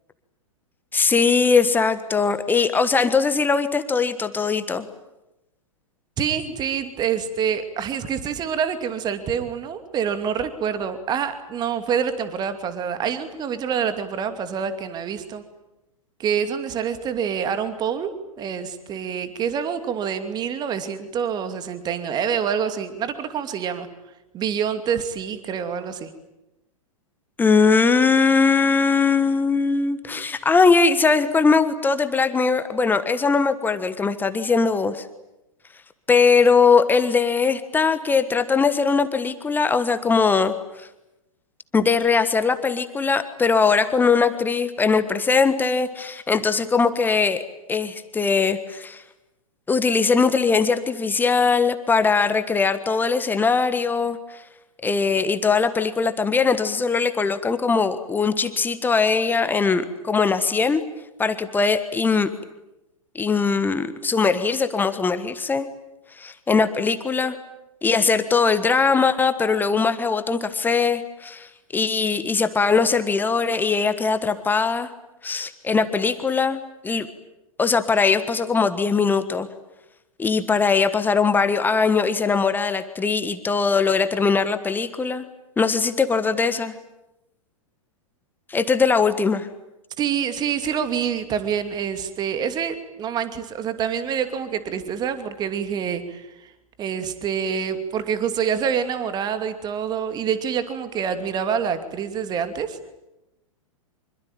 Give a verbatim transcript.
Sí, exacto. Y, o sea, entonces sí lo viste todito, todito. Sí, sí, este, ay, es que estoy segura de que me salté uno, pero no recuerdo. Ah, no, fue de la temporada pasada. Hay un capítulo de la temporada pasada que no he visto, que es donde sale este de Aaron Paul, este, que es algo como de mil novecientos sesenta y nueve o algo así. No recuerdo cómo se llama. Beyond the Sea, creo, algo así. Mm. Ay, ay, ¿sabes cuál me gustó de Black Mirror? Bueno, eso no me acuerdo, el que me estás diciendo vos. Pero el de esta que tratan de hacer una película, o sea, como de rehacer la película, pero ahora con una actriz en el presente. Entonces, como que este utilizan inteligencia artificial para recrear todo el escenario eh, y toda la película también. Entonces solo le colocan como un chipcito a ella en, como en la sien para que pueda in- in- sumergirse, como sumergirse en la película y hacer todo el drama, pero luego un maje bota un café y, y se apagan los servidores y ella queda atrapada en la película. Y, o sea, para ellos pasó como diez minutos y para ella pasaron varios años y se enamora de la actriz y todo, logra terminar la película. No sé si te acuerdas de esa. Esta es de la última. Sí, sí, sí lo vi también, este, ese, no manches, o sea, también me dio como que tristeza porque dije, este, porque justo ya se había enamorado y todo, y de hecho ya como que admiraba a la actriz desde antes.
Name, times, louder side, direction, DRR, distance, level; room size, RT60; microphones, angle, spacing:
voice 1, 0.9-4.8 27.4-35.1 36.1-40.9 41.7-47.4 47.7-49.0 49.7-54.4 54.8-60.8 61.2-62.3 63.1-65.7 66.2-67.3 67.8-74.9 75.2-77.1 77.6-79.5 80.2-85.2 85.6-86.7 88.5-89.5, left 5 dB, 10° left, 11 dB, 1.5 m, -20 dB
voice 2, 6.2-15.4 16.2-23.9 24.3-26.1 90.0-96.5 96.8-102.8, right 7 dB, 25° right, 9 dB, 2.5 m, -26 dB
26.0 x 23.5 x 9.0 m, 0.94 s
figure-of-eight pair, 105°, 18 cm